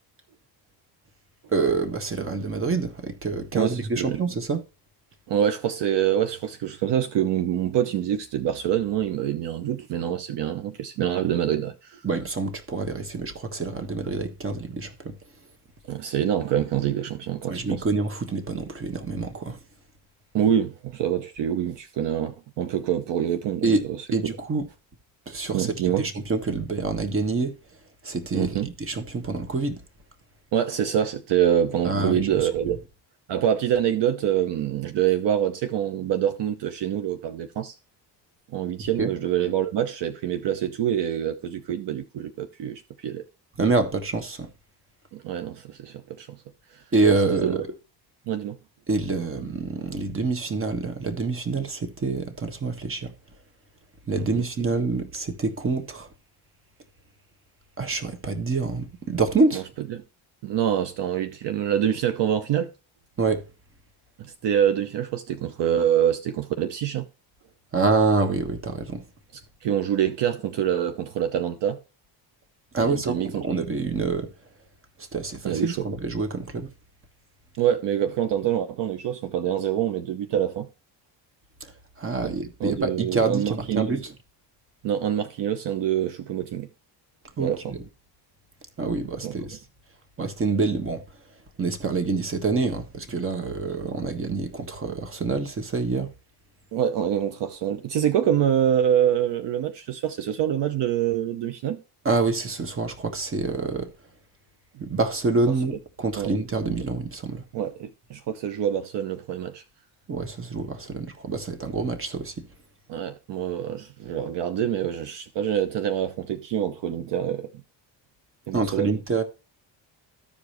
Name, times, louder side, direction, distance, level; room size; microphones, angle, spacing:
voice 1, 1.5-4.6 12.0-15.1 17.5-19.6 23.6-23.8 24.1-24.6 25.3-27.5 28.0-29.8 31.8-32.7 38.8-39.1 43.6-44.5 46.9-47.7 48.9-53.1 54.1-56.1 57.8-59.6 63.2-63.4 67.7-69.0 72.7-74.3 75.0-76.7 82.0-84.1 87.4-87.8 88.8-89.6 90.2-91.0 91.6-96.1 102.0-103.9 104.8-107.4 110.1-112.4 118.5-119.2, right 3 dB, 30° right, 1.5 m, -26 dB
voice 2, 3.5-4.2 5.3-12.0 15.9-17.8 20.3-24.0 25.5-26.1 28.3-28.7 30.5-32.8 33.3-37.7 38.5-43.2 45.1-46.4 46.7-46.8 47.3-47.6 48.3-48.6 54.3-54.4 59.5-59.6 59.9-60.0 60.4-62.7 64.2-67.1 69.6-71.8 72.8-73.4 75.4-75.9 77.6-80.7 82.2-84.0 84.8-86.7 87.4-87.7 89.2-89.3 96.7-101.8 105.5-105.6 106.2-106.3 106.6-106.7 107.5-109.6 112.9-117.5 118.5-118.9, right 10 dB, 65° right, 0.9 m, -26 dB
14.5 x 4.9 x 3.0 m
cardioid pair, 120°, 45 cm